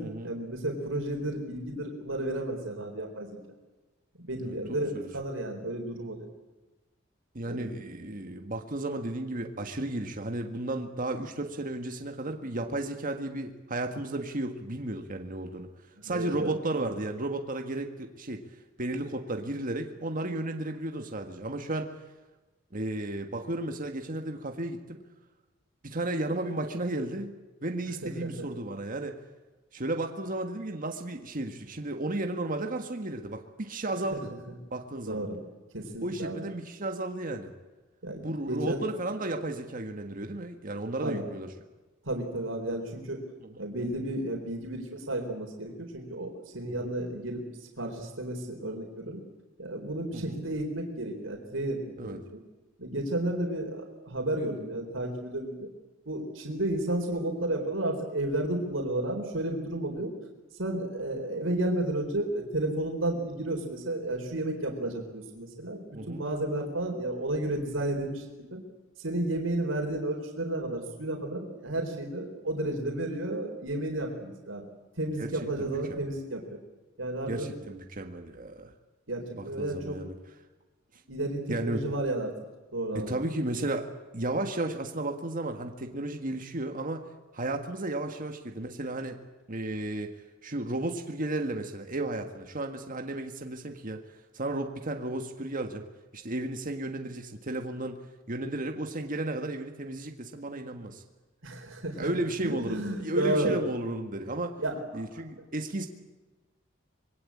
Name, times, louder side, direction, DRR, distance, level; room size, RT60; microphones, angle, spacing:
voice 1, 0.0-3.4 4.2-6.3 7.5-7.7 16.0-16.5 28.0-28.5 34.1-34.2 35.1-35.4 35.7-36.4 38.0-38.9 41.0-41.2 42.0-43.2 43.6-47.4 47.8-49.2 49.6-52.2 52.8-55.7 56.1-60.1 60.5-68.6 69.0-74.6 75.0-76.4 77.0-77.5 79.1-80.0 81.1-82.4 82.7-83.2 101.4-102.1 102.4-103.6 104.6-105.5, right 1 dB, 90° right, 2 dB, 4.2 m, -32 dB
voice 2, 4.4-5.1 7.3-15.7 16.0-18.4 18.8-21.9 22.7-25.0 25.8-27.3 27.6-29.2 29.7-34.3 34.7-35.3 36.0-37.5 38.2-41.5 46.8-46.9 50.1-50.4 52.0-52.2 65.9-66.2 75.2-75.3 75.6-76.1 77.3-78.7 79.4-80.1 81.5-81.8 82.9-83.9 84.1-87.0 87.3-89.2 89.5-90.1 90.4-94.0 94.3-95.8 96.1-98.0 98.3-101.0 102.0-104.6 104.9-105.9, right 2 dB, 45° right, 4 dB, 1.7 m, -33 dB
25.5 x 21.5 x 8.6 m, 1.2 s
head